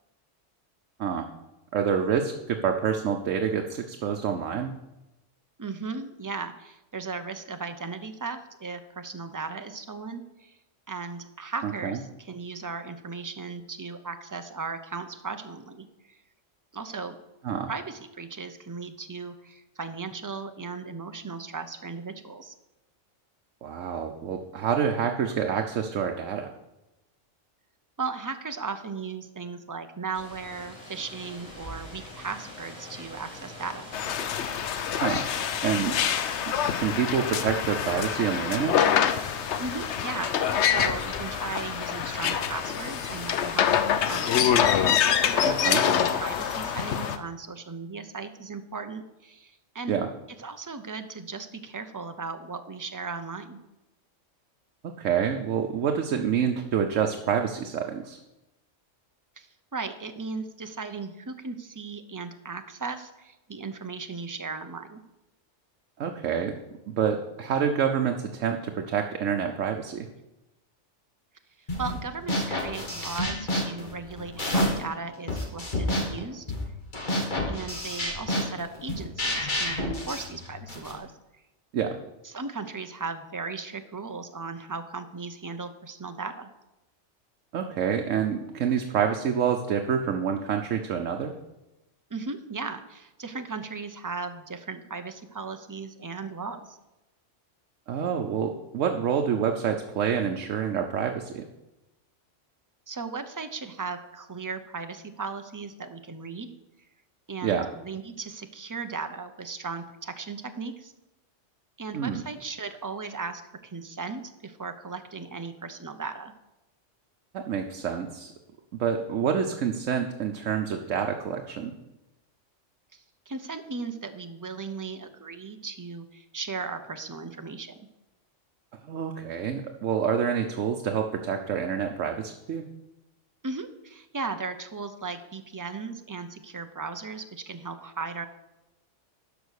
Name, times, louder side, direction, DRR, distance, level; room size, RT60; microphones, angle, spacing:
voice 1, 1.7-4.7 11.6-12.0 17.4-17.7 23.6-26.5 35.0-35.3 35.6-36.0 36.4-38.8 45.6-45.8 49.9-50.1 55.0-58.2 66.0-66.5 66.9-70.1 81.7-82.0 87.5-91.3 97.9-101.4 107.4-107.7 111.9-112.2 117.3-118.3 118.7-121.7 128.8-132.6, right 7 dB, 85° right, 3 dB, 1.1 m, -27 dB
voice 2, 5.6-10.6 10.9-16.2 16.7-17.2 17.7-22.5 28.0-33.9 39.6-45.0 45.3-50.0 50.4-53.6 59.4-59.5 59.7-65.0 71.8-76.5 77.5-81.1 82.2-86.5 92.1-96.8 102.9-106.5 107.3-110.9 111.8-116.3 122.9-127.7 133.4-138.3, right 4 dB, 25° right, 8 dB, 0.5 m, -37 dB
Rain, 30.1-47.1, left 1 dB, 5° right, 3.2 m, -43 dB
sound 1, 33.9-47.2, left 9 dB, 70° left, 0.9 m, -26 dB
sound 2, 71.7-72.0 72.3-74.9 75.3-81.0, left 1 dB, 40° left, 1.9 m, -29 dB
12.0 x 5.2 x 6.4 m, 0.97 s
omnidirectional pair, 1.3 m